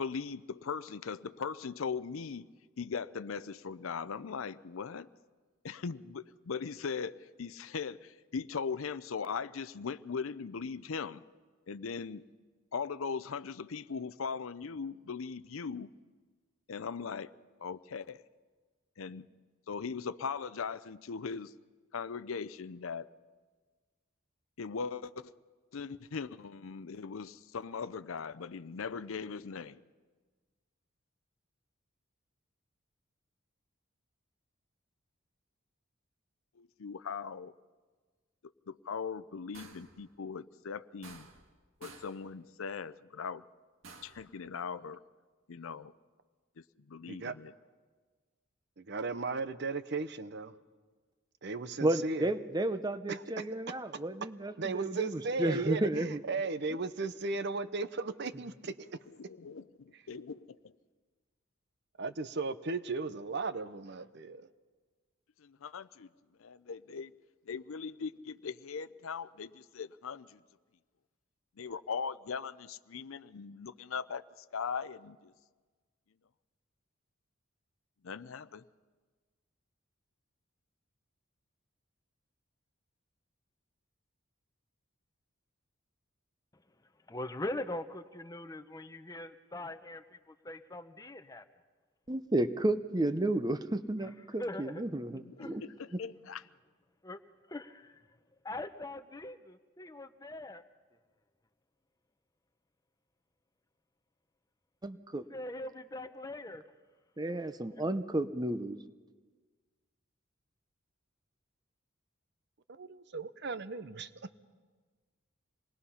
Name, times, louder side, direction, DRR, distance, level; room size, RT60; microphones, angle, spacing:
voice 1, 0.0-2.5 2.8-5.1 5.6-11.2 11.7-12.3 12.7-15.9 16.7-17.3 17.6-18.2 19.0-19.3 19.7-21.5 21.9-23.1 24.6-25.3 25.7-29.8 36.6-37.5 38.7-41.3 41.8-43.4 44.0-45.0 45.5-45.9 46.6-47.5 59.3-60.7 65.4-66.1 66.4-67.1 67.5-70.4 71.6-74.2 74.5-75.3 78.0-78.6 95.1-96.4, left 5 dB, 80° left, 16 dB, 0.6 m, -39 dB
sound 1, 39.5-40.0 41.0-41.5 41.8-42.2 43.8-44.3, right 3 dB, 85° right, 1.8 m, -52 dB
voice 2, 48.8-50.5 51.4-52.3 53.1-53.4 54.6-58.9 59.9-60.0 62.0-64.5 112.7-114.3, right 3 dB, 55° right, 12 dB, 0.7 m, -36 dB
voice 3, 51.8-56.2 92.1-95.6 104.8-105.2 107.2-108.8, right 1 dB, 20° right, 11 dB, 0.6 m, -32 dB
voice 4, 87.1-91.4 94.0-94.1 94.4-94.8 95.4-95.6 97.0-97.2 97.5-98.2 98.4-100.6 105.3-106.6 107.8-107.9, left 1 dB, 15° left, 9 dB, 0.8 m, -42 dB
26.5 x 20.0 x 5.7 m, 1.4 s
head